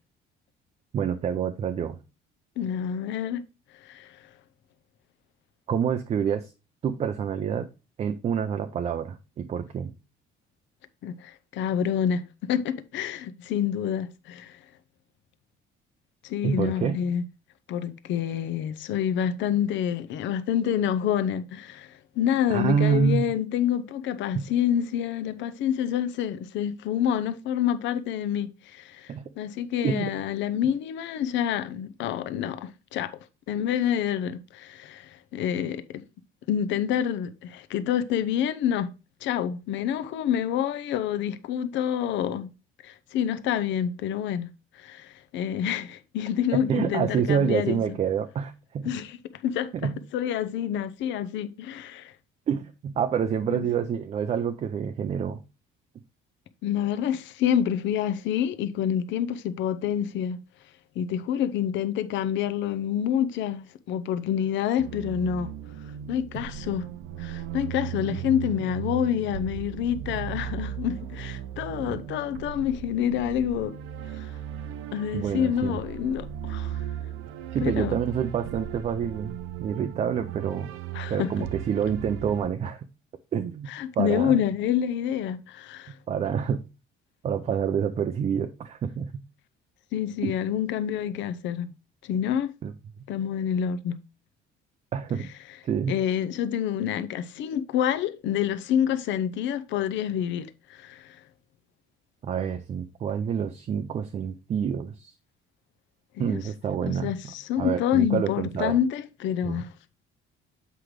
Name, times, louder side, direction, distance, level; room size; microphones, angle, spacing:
voice 1, 0.9-2.0 5.7-6.5 6.8-7.7 8.0-9.9 16.4-17.0 22.5-23.3 24.3-24.5 29.1-29.3 29.8-30.1 46.5-49.0 49.7-50.0 52.5-55.4 68.1-68.2 71.9-72.0 75.1-75.8 77.5-80.7 81.1-82.9 83.3-84.4 86.1-86.6 87.2-89.2 90.2-90.3 92.6-92.7 94.9-95.3 95.6-96.0 102.2-105.1 106.2-107.1 107.6-108.8 109.4-109.6, right 7 dB, 30° right, 0.4 m, -27 dB
voice 2, 2.6-3.4 3.8-4.2 11.0-14.6 16.2-17.2 17.7-33.1 33.5-36.0 36.5-38.9 39.2-42.5 42.8-44.5 44.8-47.8 48.8-49.2 49.4-52.1 53.5-53.7 56.6-60.4 61.0-65.5 66.1-66.9 67.2-73.7 74.1-74.3 74.9-76.8 77.6-78.0 80.9-81.4 83.7-85.9 89.9-91.7 92.0-92.5 93.1-94.0 95.9-101.2 106.2-106.4 106.9-109.7, left 9 dB, 60° left, 0.6 m, -27 dB
sound 1, 64.8-82.5, right 11 dB, 90° right, 0.7 m, -37 dB
7.7 x 5.0 x 3.1 m
cardioid pair, 170°, 21 cm